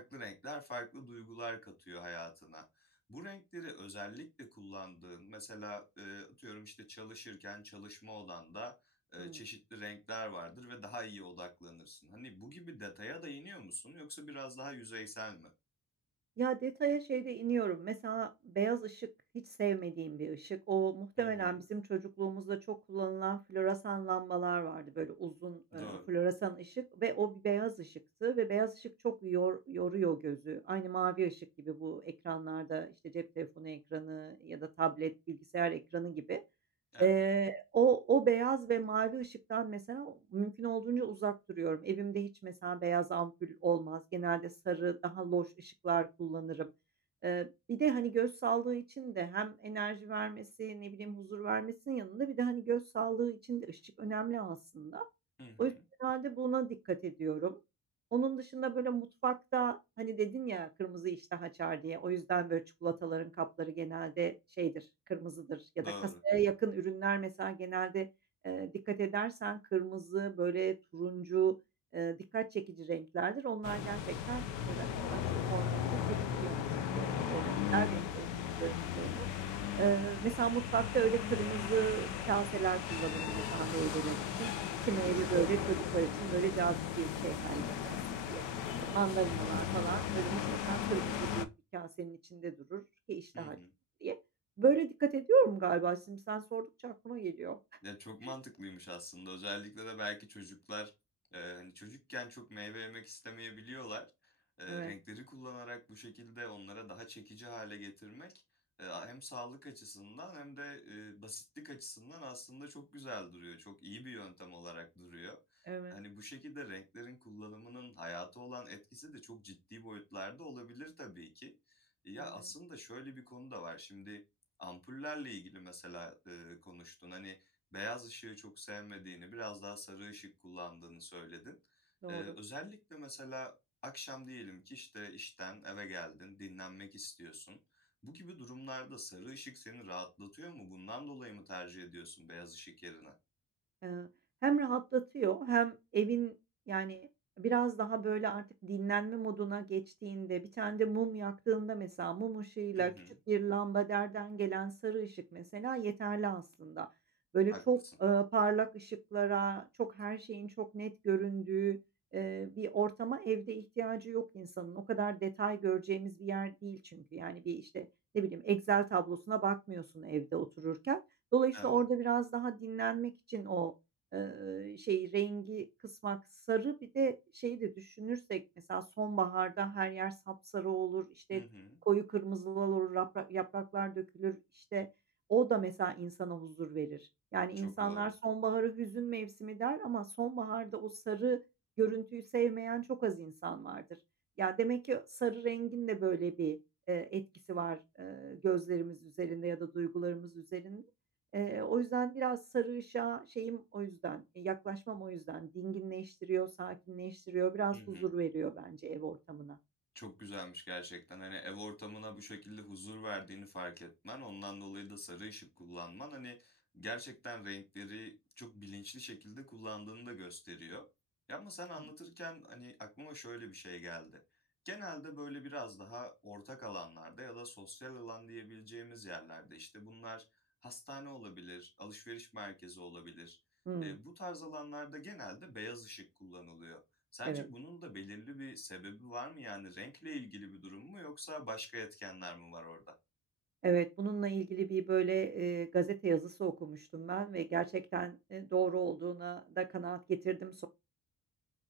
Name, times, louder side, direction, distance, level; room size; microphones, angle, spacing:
voice 1, 0.0-8.7 9.1-15.5 21.2-21.5 25.7-26.1 36.9-37.1 55.4-55.7 65.8-66.2 84.8-85.2 93.3-93.7 97.8-100.9 101.3-104.3 104.6-108.3 108.8-124.2 124.6-131.6 132.1-133.5 133.8-143.1 152.7-153.1 157.5-157.6 171.5-171.8 181.3-181.8 187.6-188.1 207.7-208.1 210.0-220.8 221.3-224.2 224.7-230.3 230.6-233.4 233.8-236.8 237.1-242.8, equal, 25° left, 2.1 m, -47 dB
voice 2, 16.4-19.1 19.4-36.4 37.0-46.7 47.2-55.1 55.6-55.7 56.0-57.6 58.1-65.8 66.2-68.1 68.4-71.6 71.9-75.2 75.5-76.0 76.4-78.3 78.6-79.3 79.8-84.5 84.9-88.4 88.8-91.5 91.7-92.8 93.1-93.6 94.0-94.2 94.6-97.6 104.7-104.9 115.7-116.0 132.0-132.2 143.8-144.1 144.4-146.3 146.7-147.1 147.4-156.9 157.3-161.8 162.1-167.9 168.1-171.0 171.3-173.7 174.1-176.2 176.5-178.4 178.7-181.4 181.9-184.9 185.3-191.4 191.8-193.8 194.4-196.6 196.9-197.2 197.5-200.8 201.3-209.6 233.7-234.0 237.3-237.4 243.6-250.7, right 7 dB, 25° right, 0.4 m, -34 dB
sound 1, 73.6-91.5, left 9 dB, 90° left, 0.5 m, -36 dB
4.9 x 2.9 x 2.5 m
supercardioid pair, 40°, 42 cm